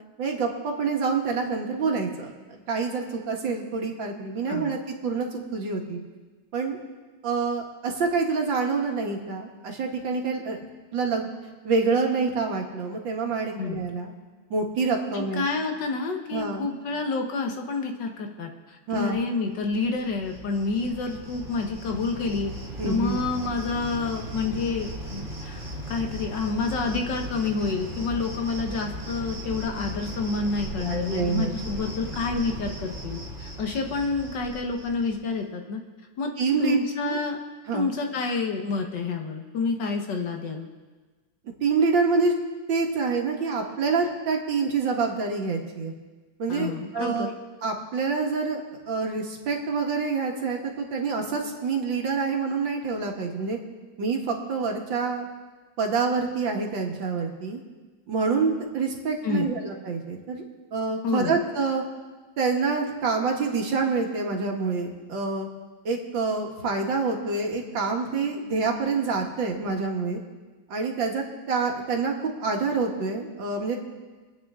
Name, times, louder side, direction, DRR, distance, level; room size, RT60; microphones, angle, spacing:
voice 1, 0.2-6.0 6.5-6.8 7.2-10.7 10.9-11.3 11.6-14.1 14.5-15.4 16.3-16.7 18.9-19.2 22.8-23.2 30.8-31.5 36.4-36.8 37.0-37.2 37.7-37.9 41.6-42.3 42.7-45.9 46.4-47.3 47.6-48.6 48.9-53.6 54.0-55.3 55.8-57.6 58.1-60.4 60.7-61.8 62.4-65.5 65.9-70.2 70.7-73.8, right 4 dB, 75° right, 1 dB, 2.3 m, -27 dB
voice 2, 15.1-22.5 22.9-35.8 36.2-36.3 36.6-37.4 37.7-40.7 46.5-47.3 59.2-59.5 61.0-61.4, left 4 dB, 70° left, 3 dB, 1.8 m, -29 dB
Cricket, 19.6-35.3, right 1 dB, 25° right, 2.3 m, -37 dB
24.5 x 8.8 x 3.7 m, 1.3 s
omnidirectional pair, 2.1 m